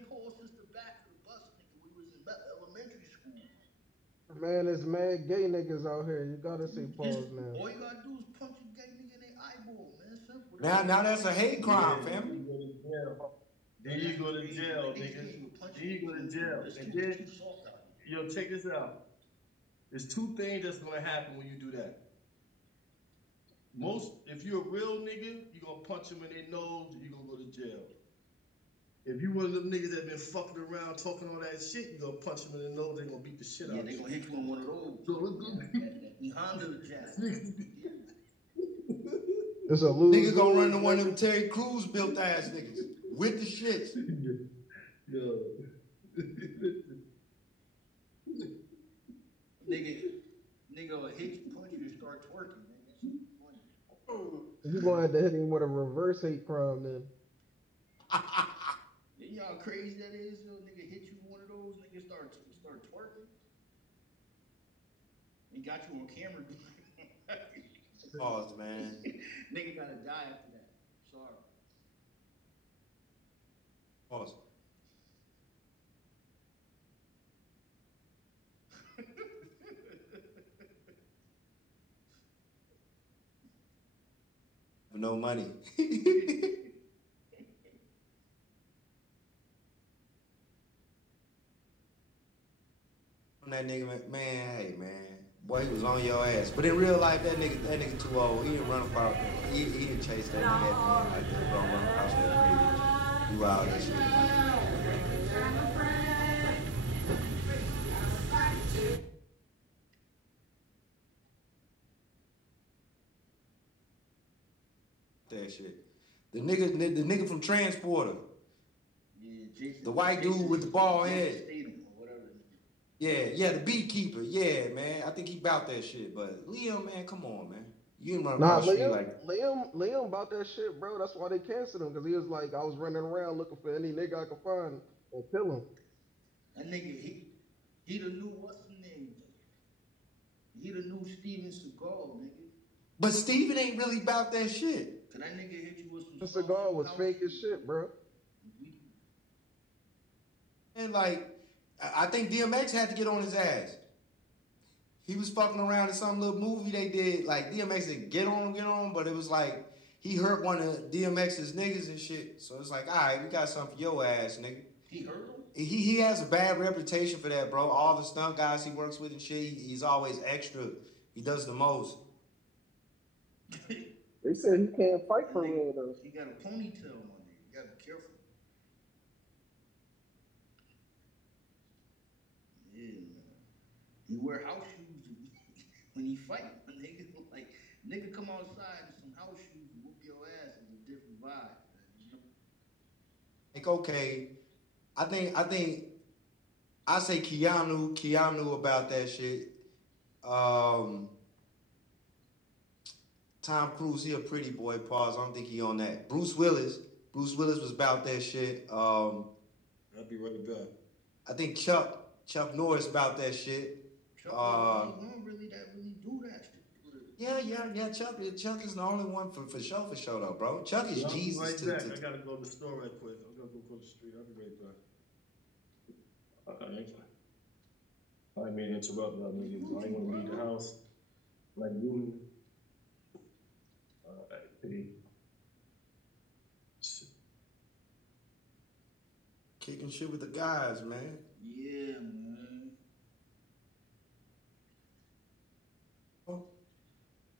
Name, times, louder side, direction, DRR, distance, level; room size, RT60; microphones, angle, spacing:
voice 1, 0.0-3.7 6.6-7.2 7.5-11.2 13.8-18.0 33.6-37.3 37.8-38.0 42.3-42.8 49.6-50.0 50.7-52.9 53.4-53.6 54.6-55.0 59.2-63.3 65.5-68.2 68.7-70.7 71.0-71.4 78.7-80.2 82.1-82.2 86.2-86.3 87.3-87.4 102.1-103.0 103.4-107.1 107.4-107.7 108.4-108.5 119.1-119.9 120.2-122.4 136.5-137.1 137.9-139.3 140.5-142.5 145.1-147.6 148.4-148.9 164.9-165.5 173.5-173.8 175.2-175.6 176.0-178.2 182.6-183.5 184.0-192.2 214.2-216.5 216.8-217.1 229.3-230.4 241.3-242.7, right 2 dB, 50° right, 2 dB, 3.1 m, -45 dB
voice 2, 4.3-7.5 13.2-13.3 39.7-41.1 54.6-57.1 68.1-68.3 128.4-128.9 129.2-134.8 135.1-135.6 146.2-147.9 174.2-175.9, equal, 10° right, 7 dB, 0.4 m, -31 dB
voice 3, 10.6-12.4 40.1-42.7 43.1-43.9 54.1-54.4 58.1-58.7 68.2-68.9 74.1-74.3 84.9-85.5 85.8-86.6 93.4-102.7 103.3-104.2 115.3-115.7 116.3-118.2 119.9-121.4 123.0-127.7 128.0-129.0 143.0-144.9 150.7-151.2 151.8-153.7 155.1-159.6 160.0-164.6 165.6-170.7 171.2-171.9 193.5-194.2 195.0-195.8 196.9-199.4 200.2-201.1 203.4-206.8 207.1-209.2 211.3-211.9 212.3-213.7 214.3-214.9 217.2-221.7 239.6-241.2 246.3-246.4, left 1 dB, 25° left, 6 dB, 1.3 m, -32 dB
voice 4, 11.6-13.1 13.8-15.3 15.7-17.2 18.0-18.9 19.9-21.9 23.7-27.9 29.0-33.8 35.1-35.8 37.0-37.7 38.5-39.9 42.0-42.1 42.8-43.2 43.9-44.4 44.7-45.7 46.1-46.7 48.3-48.5 49.7-49.8 51.7-51.8 53.0-53.1 54.7-54.9 209.9-210.7 220.9-224.7 226.5-227.0 228.4-230.7 231.6-232.2 234.0-234.9 236.8-237.1, left 1 dB, 80° left, 3 dB, 2.3 m, -39 dB
sound 1, 95.5-109.0, right 4 dB, 85° right, 0.8 m, -31 dB
19.5 x 7.4 x 4.4 m, 0.63 s
head